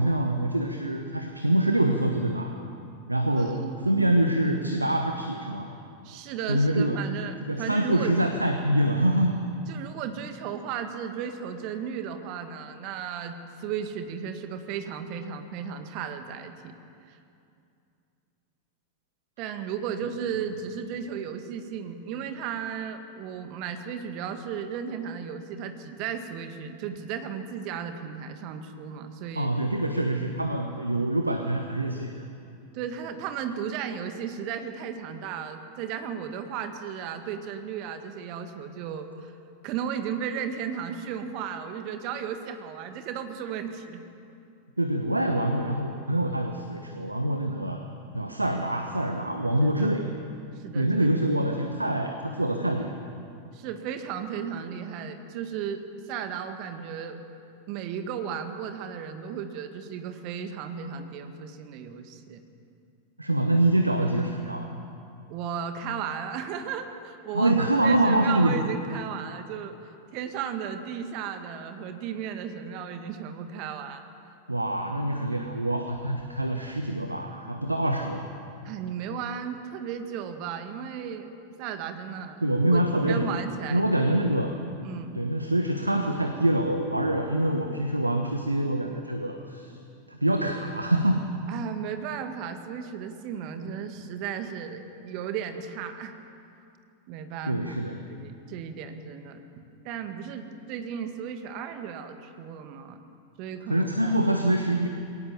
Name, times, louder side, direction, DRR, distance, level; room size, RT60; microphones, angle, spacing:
voice 1, 0.0-2.5 3.1-5.7 6.5-7.0 7.5-9.3 29.3-32.2 44.8-47.8 48.1-50.0 50.7-52.9 63.2-64.7 67.3-68.7 74.5-78.3 82.4-83.4 83.7-84.5 85.1-89.7 90.1-91.2 97.4-98.0 103.7-104.9, right 1 dB, 85° right, 4 dB, 1.3 m, -25 dB
voice 2, 3.3-4.2 6.0-8.1 9.7-16.8 17.1-17.2 19.4-29.5 32.7-39.3 39.6-44.0 49.6-49.9 50.6-51.1 53.5-57.2 57.7-62.4 65.3-69.7 70.1-74.1 78.6-82.4 82.7-82.8 83.1-83.8 84.8-85.1 91.5-96.1 97.1-97.8 98.0-103.0 103.4-104.2, right 7 dB, 45° right, 7 dB, 1.9 m, -35 dB
22.0 x 18.0 x 7.3 m, 2.6 s
figure-of-eight pair, 90°, 0 cm